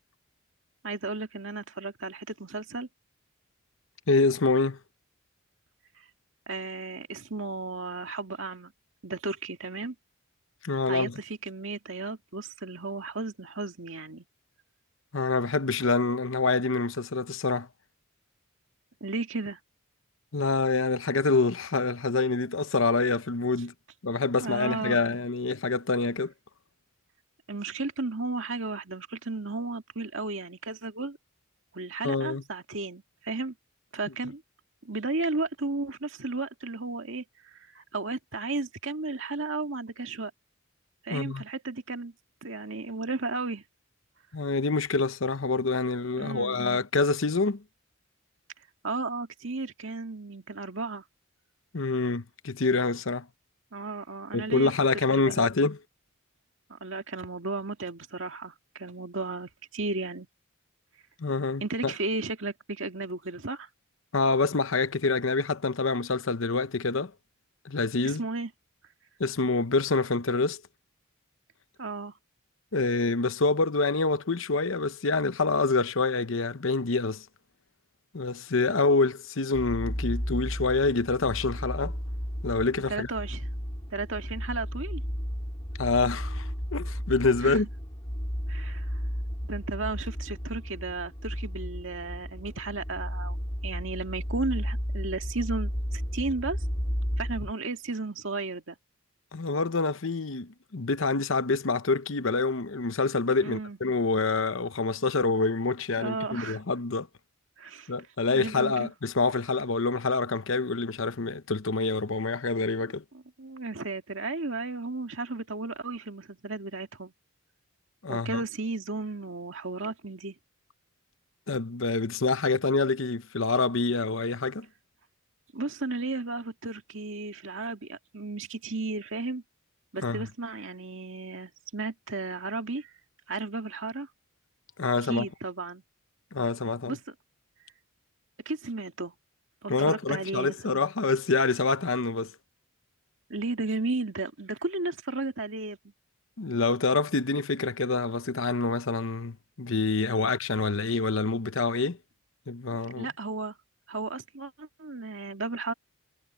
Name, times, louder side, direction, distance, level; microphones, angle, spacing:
voice 1, 0.8-2.9 6.5-8.7 9.0-10.0 10.9-14.2 19.0-19.6 24.4-25.0 27.5-31.2 31.7-33.5 33.9-34.4 34.8-37.2 37.5-40.3 41.0-42.1 42.4-43.6 46.2-46.8 48.8-51.0 53.7-54.7 55.2-55.5 56.7-60.3 61.6-63.7 68.0-68.5 71.8-72.1 82.9-83.5 83.9-85.0 87.4-87.6 88.5-88.9 89.4-93.4 93.6-96.6 97.2-98.8 103.4-103.8 106.0-106.6 107.6-107.9 108.3-108.9 113.4-117.1 118.1-120.4 125.5-129.4 129.9-132.9 133.3-134.1 135.0-135.8 136.9-137.1 138.5-139.1 139.6-140.8 143.3-145.8 150.2-150.3 153.0-153.6 153.9-155.7, right 3 dB, 65° right, 2.2 m, -34 dB
voice 2, 4.1-4.8 10.6-11.2 15.1-17.7 20.3-23.7 24.0-26.3 32.0-32.4 41.1-41.4 44.3-47.6 51.7-53.3 54.3-55.8 61.2-61.9 64.1-67.1 67.6-68.2 69.2-70.6 72.7-77.3 78.1-82.0 82.4-83.1 85.8-87.7 99.3-107.1 107.9-113.0 118.0-118.4 121.5-124.7 130.0-130.3 134.8-135.3 136.3-137.0 139.7-142.3 146.4-152.0 152.5-153.1, left 3 dB, 65° left, 0.9 m, -26 dB
sound 1, 79.5-97.5, equal, 25° left, 3.4 m, -33 dB
head